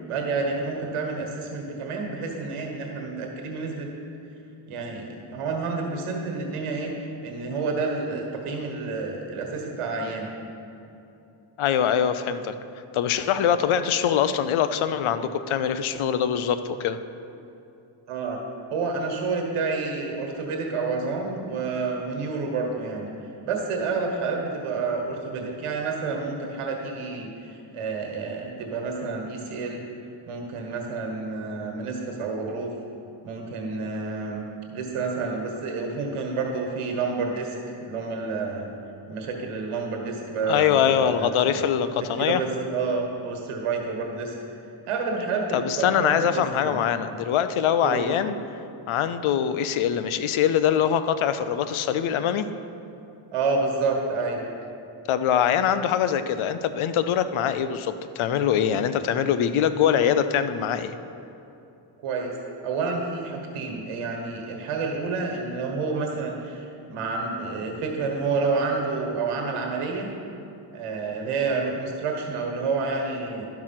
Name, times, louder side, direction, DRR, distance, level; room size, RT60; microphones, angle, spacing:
voice 1, 0.1-3.9 4.7-10.3 18.1-18.4 18.7-23.1 23.4-29.8 30.3-32.7 33.2-34.4 34.7-38.7 39.1-41.3 41.9-44.3 44.9-46.8 47.8-48.1 53.3-54.5 62.0-62.3 62.6-70.1 70.7-73.5, right 4 dB, 90° right, 1 dB, 1.5 m, -29 dB
voice 2, 11.6-12.5 12.9-17.0 40.5-42.4 45.5-48.4 48.9-52.5 55.1-61.0, left 9 dB, 75° left, 11 dB, 0.6 m, -23 dB
12.0 x 4.7 x 5.8 m, 2.8 s
cardioid pair, 70°, 50 cm